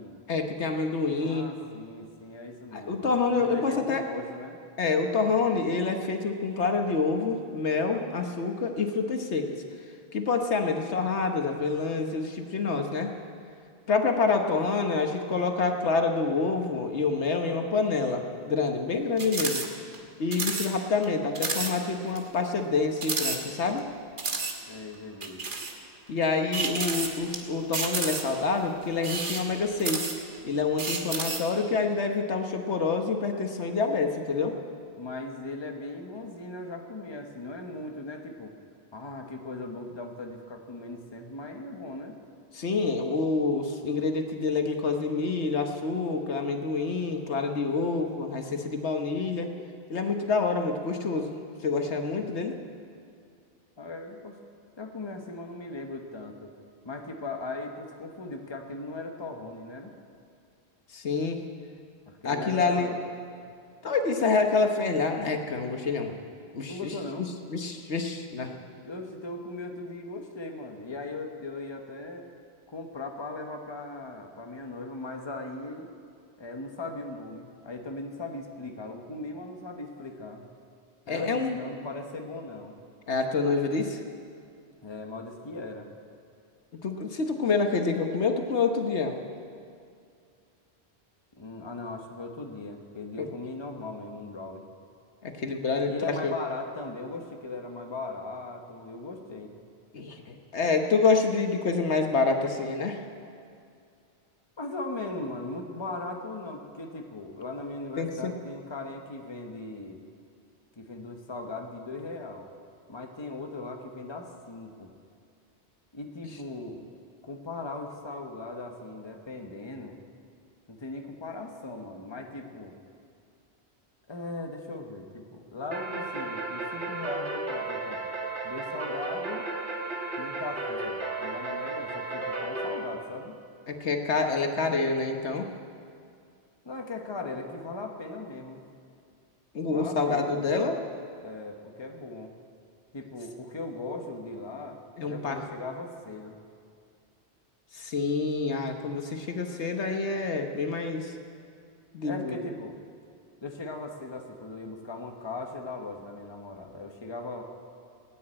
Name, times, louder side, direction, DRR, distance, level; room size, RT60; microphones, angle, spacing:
voice 1, 0.3-1.5 2.7-4.0 4.8-9.6 10.1-13.1 13.9-19.7 20.2-23.8 26.1-30.1 30.4-34.6 42.5-49.5 49.9-52.5 60.9-61.4 62.2-62.9 63.8-66.2 66.5-68.5 81.1-81.6 83.1-84.0 86.8-89.2 93.2-93.3 95.2-96.3 99.9-103.0 108.0-108.3 133.7-135.5 139.5-140.8 145.0-145.4 147.7-151.1 151.9-152.4, left 4 dB, 80° left, 5 dB, 1.4 m, -27 dB
voice 2, 1.2-4.6 24.7-25.5 35.0-38.5 38.9-42.2 52.2-52.3 53.8-54.3 54.8-56.5 56.8-59.9 62.1-63.0 63.4-63.5 66.7-67.3 68.5-72.3 72.7-75.9 76.4-80.4 81.1-82.8 84.8-85.9 91.4-94.7 95.9-99.5 104.6-110.0 110.8-112.5 112.9-114.9 115.9-116.9 117.2-120.0 120.7-122.7 124.1-128.0 128.4-129.5 130.2-133.4 136.6-138.6 139.7-140.7 141.2-142.3 142.9-144.8 145.0-146.4 152.0-152.8 153.4-157.4, left 2 dB, 25° left, 3 dB, 1.2 m, -38 dB
sound 1, 19.2-19.7 19.9-20.0 20.3-20.7 21.0-21.1 21.3-21.7 22.2-22.3 23.0-23.8 24.2-24.5 25.2-25.8 26.5-27.4 27.7-28.4 28.9-30.4 30.8-31.5, right 3 dB, 50° right, 1.4 m, -30 dB
sound 2, 125.7-132.8, right 2 dB, 80° right, 2.6 m, -34 dB
17.0 x 9.5 x 8.7 m, 2.3 s
omnidirectional pair, 1.1 m